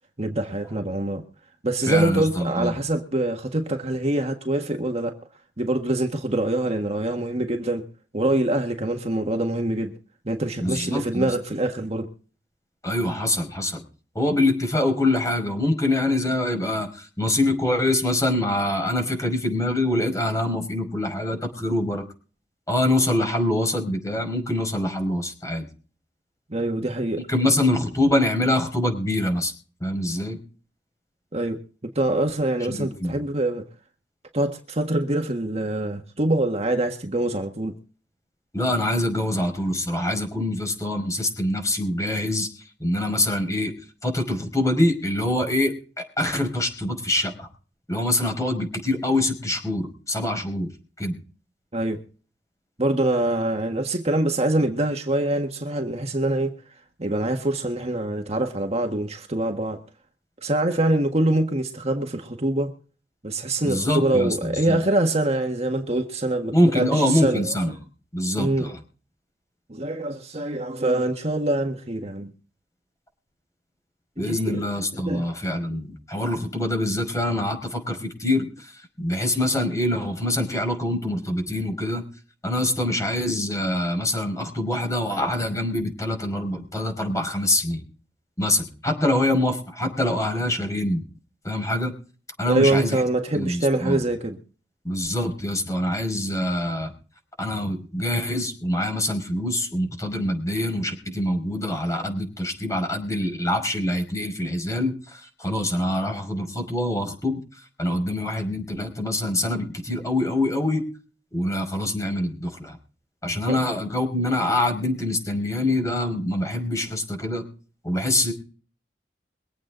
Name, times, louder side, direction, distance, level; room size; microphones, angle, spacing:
voice 1, 0.2-1.2 1.6-5.2 5.6-7.8 8.1-9.9 10.2-12.1 26.5-27.3 31.3-33.6 34.3-37.8 51.7-52.0 52.8-56.6 57.0-59.8 60.4-62.7 63.2-67.5 68.4-68.7 69.7-72.3 74.2-74.6 74.9-75.2 92.5-94.4 113.5-113.6, right 1 dB, 35° right, 1.6 m, -24 dB
voice 2, 1.9-2.7 10.6-11.3 12.8-13.8 14.1-22.0 22.7-25.7 27.3-29.5 29.8-30.4 32.7-33.2 38.5-42.5 42.8-43.7 44.0-47.5 47.9-50.7 51.0-51.2 63.6-64.8 66.5-67.7 68.1-68.8 74.2-82.0 82.4-87.8 88.4-91.0 91.4-91.9 92.4-93.0 93.3-94.0 94.8-96.9 97.4-107.4 107.8-110.8 111.3-112.8 113.2-117.4 117.8-118.3, left 1 dB, 20° left, 5.5 m, -25 dB
24.5 x 8.5 x 3.9 m
head